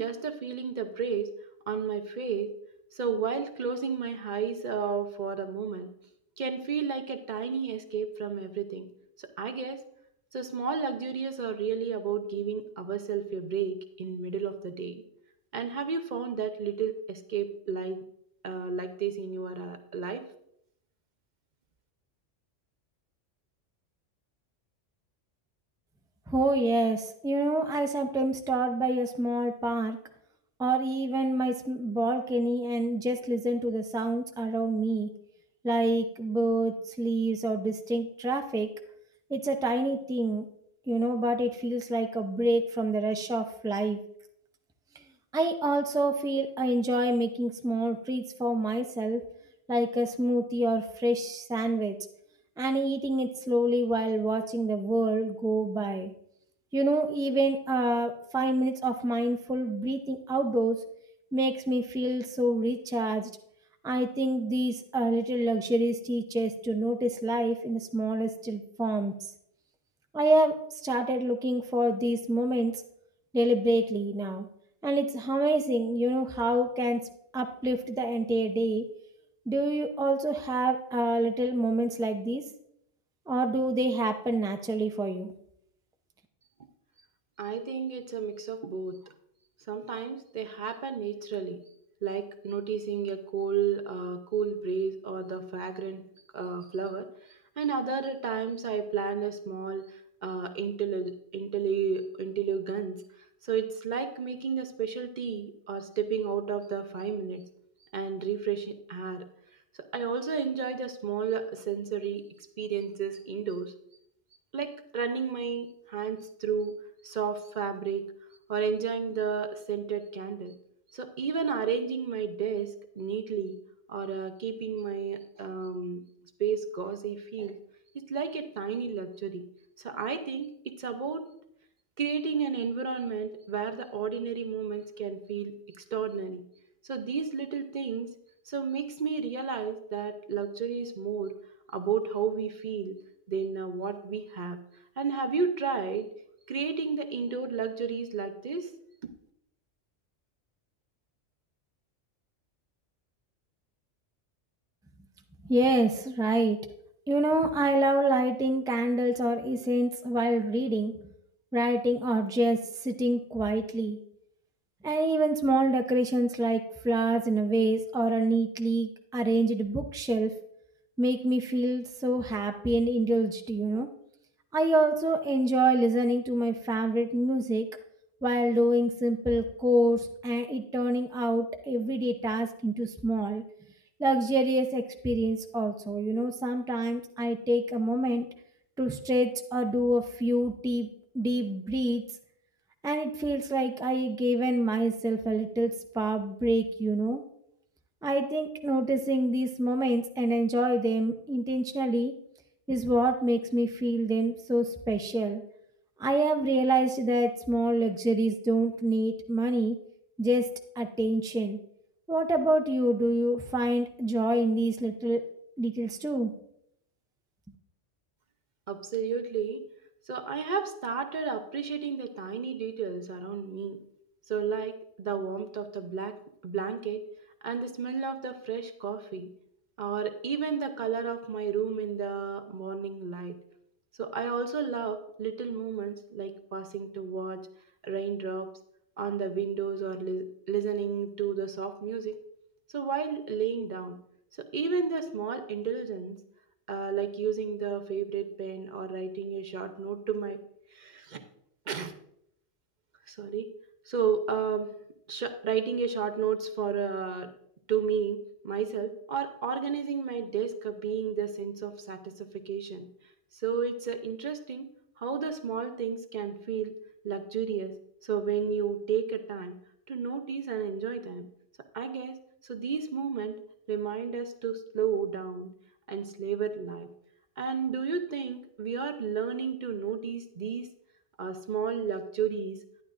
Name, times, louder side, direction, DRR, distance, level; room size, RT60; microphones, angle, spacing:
voice 1, 0.0-1.3 1.7-2.5 2.9-5.9 6.4-8.9 9.4-9.8 10.3-15.0 15.5-18.0 18.4-20.3 87.4-89.0 89.7-91.6 92.0-96.0 96.3-103.0 103.4-107.4 107.9-109.3 109.9-112.3 112.6-113.7 114.5-116.7 117.0-118.1 118.5-120.5 120.9-123.6 123.9-126.0 126.4-127.6 127.9-129.5 129.8-131.2 132.0-136.4 136.9-138.1 138.5-141.3 141.7-143.0 143.3-144.6 145.0-146.1 146.5-148.7 149.0-149.1 218.7-219.7 220.1-223.8 224.3-226.2 226.4-227.0 227.4-229.3 229.8-233.4 234.0-237.4 237.8-238.5 239.0-242.2 242.7-244.0 244.4-246.2 246.7-250.4 250.7-251.2 251.7-251.9 253.1-253.5 253.9-254.7 255.1-257.3 257.7-262.9 263.4-264.7 265.0-266.7 267.0-267.7 268.0-269.6 269.9-271.3 271.7-273.4 273.7-275.5 275.9-276.9 277.4-280.7 281.2-282.6, right 6 dB, 45° right, 8 dB, 0.7 m, -32 dB
voice 2, 26.3-30.0 30.6-35.1 35.6-38.7 39.3-40.5 40.9-44.0 45.3-49.3 49.7-52.0 52.6-56.1 56.7-60.8 61.3-63.3 63.8-69.1 70.1-72.8 73.3-74.5 74.8-77.1 77.3-78.8 79.5-82.4 83.3-85.3 155.4-156.6 157.1-160.9 161.5-164.0 164.8-170.3 171.0-173.9 174.5-177.7 178.2-183.4 184.0-188.3 188.8-190.9 191.1-192.0 192.8-197.2 198.0-202.1 202.7-205.4 206.0-209.8 210.2-211.6 212.1-215.3 215.6-216.3, right 1 dB, 5° right, 5 dB, 0.3 m, -27 dB
11.5 x 10.5 x 2.5 m, 0.72 s
omnidirectional pair, 1.2 m